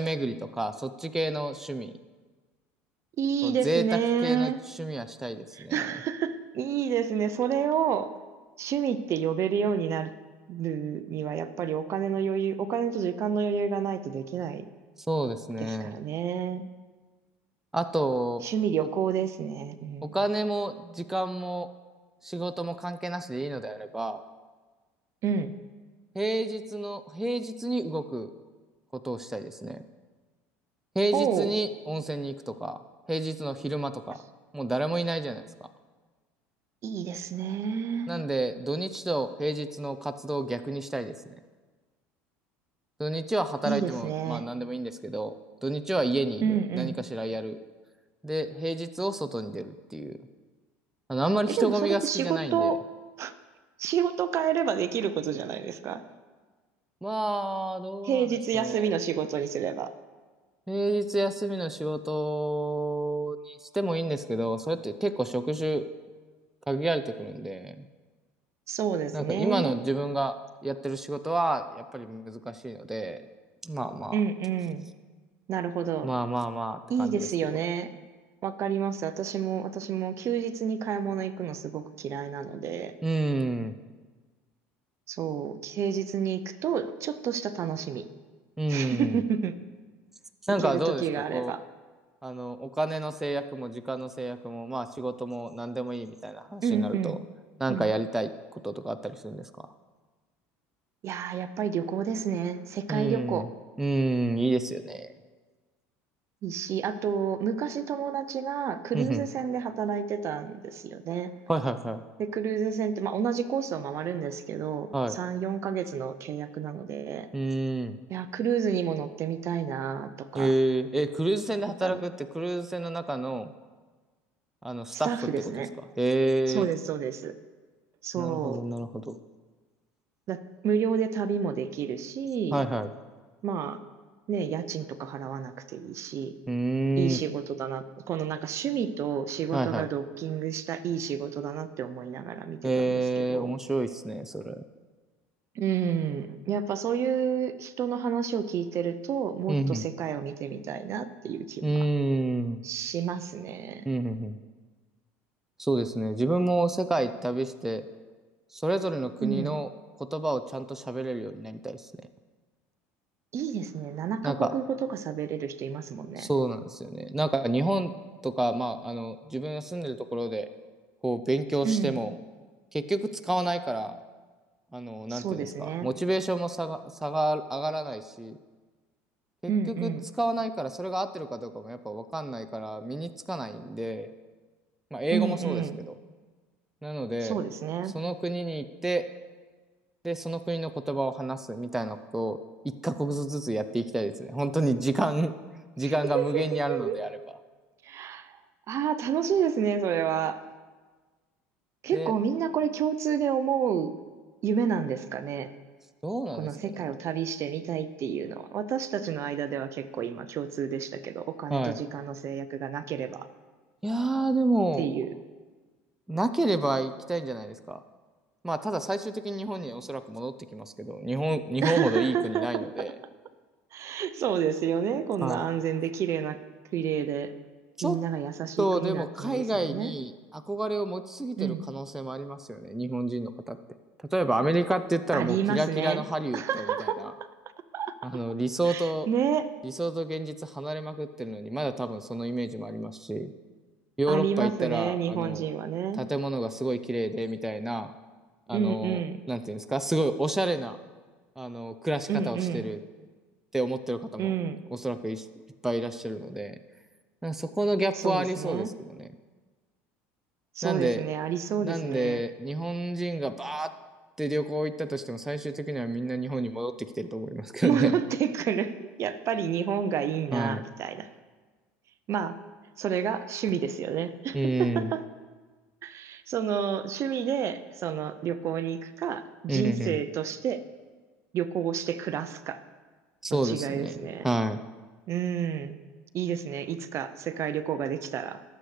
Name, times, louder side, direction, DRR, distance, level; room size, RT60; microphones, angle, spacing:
voice 1, 0.0-1.9 3.4-5.8 15.1-15.9 17.7-18.4 18.8-18.9 20.0-21.7 22.2-24.2 26.1-28.3 29.0-29.8 30.9-32.8 33.1-34.2 34.5-35.4 38.1-41.1 43.0-45.3 45.6-47.6 48.2-50.2 51.1-52.7 57.0-58.9 60.7-65.8 66.7-67.8 69.1-70.3 70.6-73.2 73.6-74.2 76.0-77.3 83.0-83.7 88.6-89.2 90.4-91.0 91.3-91.5 92.2-97.2 97.6-99.5 102.9-103.5 103.8-105.1 108.9-109.2 111.5-112.0 114.9-115.2 117.3-118.0 120.3-123.5 124.6-125.1 125.6-125.7 126.0-126.7 128.2-129.2 132.5-132.9 136.5-137.2 139.5-139.9 142.6-144.6 149.5-149.8 151.6-152.6 153.9-154.4 155.6-157.8 158.5-159.7 160.0-161.9 164.2-164.5 166.2-167.9 168.2-170.5 171.0-172.1 172.7-174.0 174.7-178.4 179.4-179.9 180.2-184.1 184.9-185.9 186.8-187.4 187.9-189.0 190.0-192.4 192.8-195.3 195.8-197.1 201.9-202.1 206.0-206.5 211.5-211.8 213.8-214.9 216.1-217.8 218.4-222.9 225.2-225.4 227.8-228.0 228.6-233.6 234.1-237.1 238.0-239.1 239.6-243.3 244.0-245.4 246.0-247.9 248.5-249.0 249.3-250.8 251.4-252.8 253.5-254.3 254.7-255.3 255.6-256.6 257.2-259.1 260.6-261.0 261.6-263.7 264.2-267.9 270.3-270.6 274.3-274.9 279.5-280.0 283.2-284.0 284.2-284.6, right 2 dB, 5° right, 10 dB, 0.6 m, -30 dB
voice 2, 3.2-4.6 5.5-8.1 8.6-10.1 10.5-14.7 15.6-16.7 18.4-20.1 25.2-25.5 31.1-31.5 36.8-38.1 43.6-44.4 46.4-46.9 51.5-52.8 53.2-53.3 53.8-56.1 58.0-59.9 68.7-69.8 74.1-74.9 75.5-76.1 76.9-77.9 78.4-82.9 85.1-88.0 88.7-89.6 90.6-91.6 96.6-97.2 97.7-97.9 101.0-103.5 106.4-111.3 112.2-117.3 118.1-120.5 121.8-122.0 124.9-125.7 126.5-127.3 128.0-128.6 130.3-132.6 133.4-133.8 134.3-136.3 137.0-142.9 143.2-143.5 145.6-151.6 152.6-153.9 159.2-159.6 163.3-164.6 164.9-166.3 171.6-172.0 175.1-175.9 179.5-180.0 185.1-185.8 187.2-187.9 195.8-197.0 197.8-198.3 198.7-200.4 201.8-203.9 204.4-205.5 206.4-213.3 214.8-215.1 221.6-222.9 223.7-226.4 226.7-227.3 227.8-229.9 231.4-231.6 235.1-236.0 236.3-237.0 237.7-238.2 238.6-239.5 244.1-246.0 248.5-249.2 252.1-252.7 254.2-254.6 258.0-258.7 260.6-262.2 267.6-271.1 272.1-272.4 272.8-275.0 275.8-280.6 281.3-282.6 283.4-284.3 285.1-285.8 286.1-288.4, right 7 dB, 45° right, 13 dB, 0.7 m, -29 dB
21.5 x 7.8 x 3.3 m, 1.4 s
supercardioid pair, 95°, 6 cm